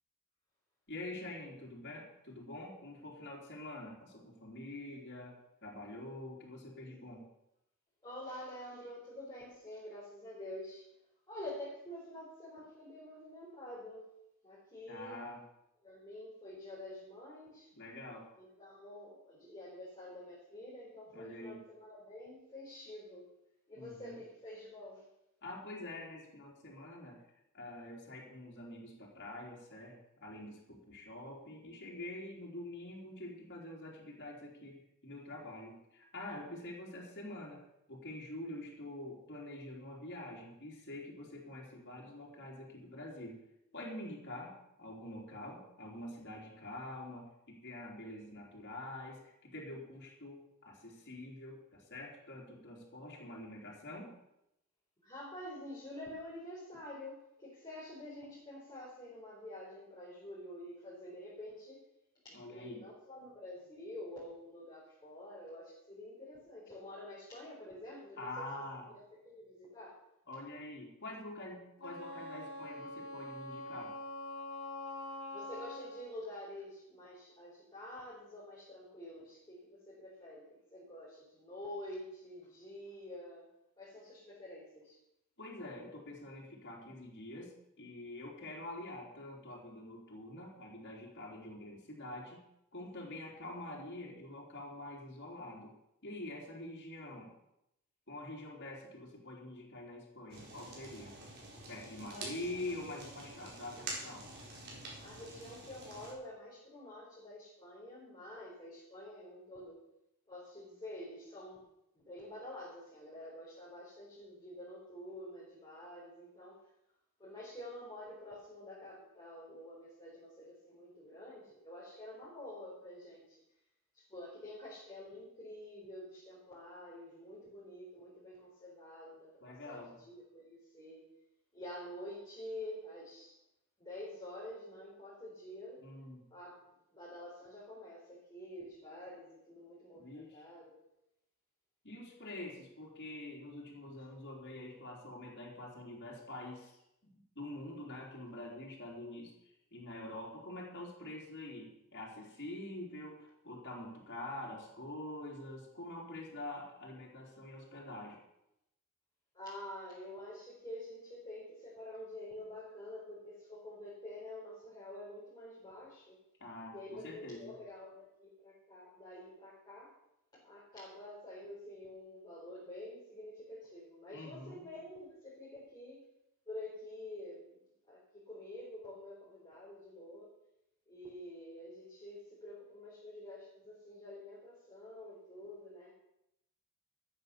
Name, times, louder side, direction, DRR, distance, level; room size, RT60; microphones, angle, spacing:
voice 1, 0.9-7.2 14.9-15.4 17.7-18.2 21.1-21.6 23.8-24.2 25.4-27.2 27.5-37.6 37.9-43.4 43.7-54.1 62.3-62.9 68.2-68.9 70.3-73.9 85.4-92.4 92.7-95.7 96.0-97.3 98.1-101.1 101.7-104.3 129.4-130.0 135.8-136.2 140.0-140.4 141.8-146.8 147.1-158.2 166.4-167.5 174.1-174.7, left 1 dB, 50° left, -3 dB, 3.8 m, -46 dB
voice 2, 8.0-10.8 11.3-14.1 14.4-15.2 15.8-17.7 18.4-23.3 23.7-25.1 55.0-61.8 62.2-68.5 69.2-70.0 75.3-83.5 83.8-85.0 102.1-102.4 105.0-109.8 110.3-111.6 111.9-116.6 117.2-123.4 123.9-131.0 131.5-133.4 133.8-135.8 136.3-136.6 136.9-140.8 159.3-166.2 166.7-169.9 170.4-176.0 176.5-177.6 177.9-180.3 180.9-185.9, left 1 dB, 20° left, -7 dB, 4.4 m, -48 dB
Wind instrument woodwind instrument, 71.8-76.1, left 1 dB, 65° left, 1.5 m, -44 dB
Fire, 100.3-106.1, right 2 dB, 50° right, 4.4 m, -47 dB
13.5 x 9.0 x 7.0 m, 0.84 s
head